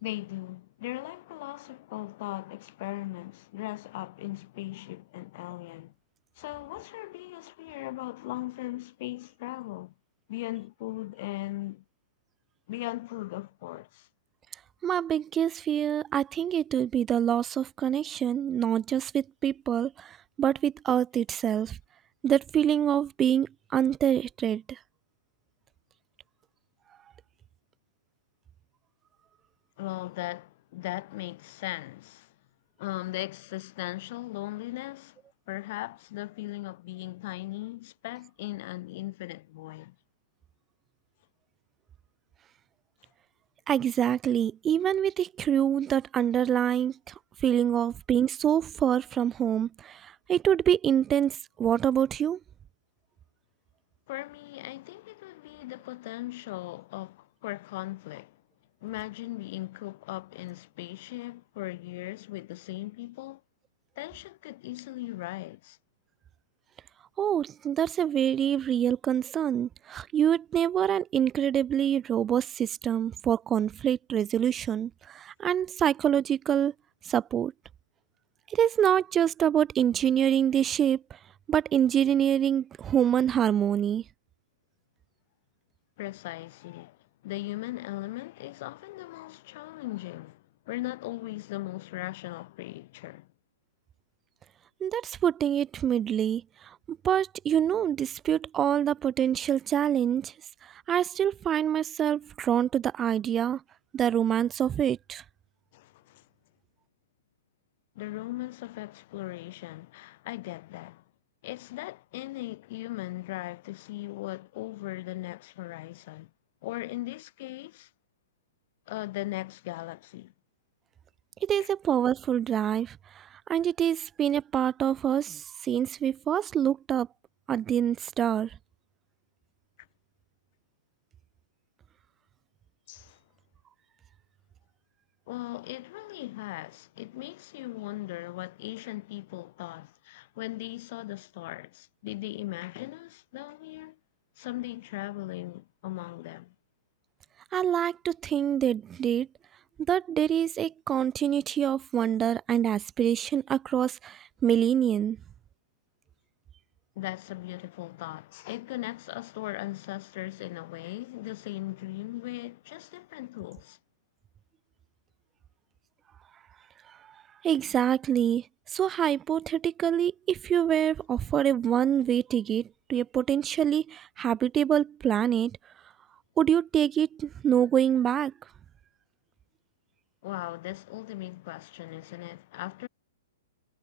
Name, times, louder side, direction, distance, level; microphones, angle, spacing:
voice 1, 0.0-5.9 6.4-9.9 10.3-11.8 12.7-14.1 29.8-32.3 32.8-35.2 35.5-40.0 54.1-58.4 58.8-63.4 64.0-65.8 86.0-93.3 105.7-106.3 108.0-111.0 111.4-116.3 116.6-117.9 118.9-120.3 121.6-121.7 132.9-133.2 135.3-144.0 144.4-146.5 157.0-163.8 180.2-182.9, left 18 dB, 50° left, 1.9 m, -38 dB
voice 2, 14.8-21.8 22.2-24.8 43.7-47.1 47.4-52.4 67.2-76.7 77.0-77.5 78.5-81.0 81.5-84.0 94.8-100.3 100.9-103.6 103.9-105.2 121.4-127.1 127.5-128.6 147.5-149.3 149.9-155.2 167.4-168.4 168.7-175.5 176.4-178.3, right 9 dB, 20° right, 0.5 m, -26 dB
hypercardioid pair, 115°, 0 cm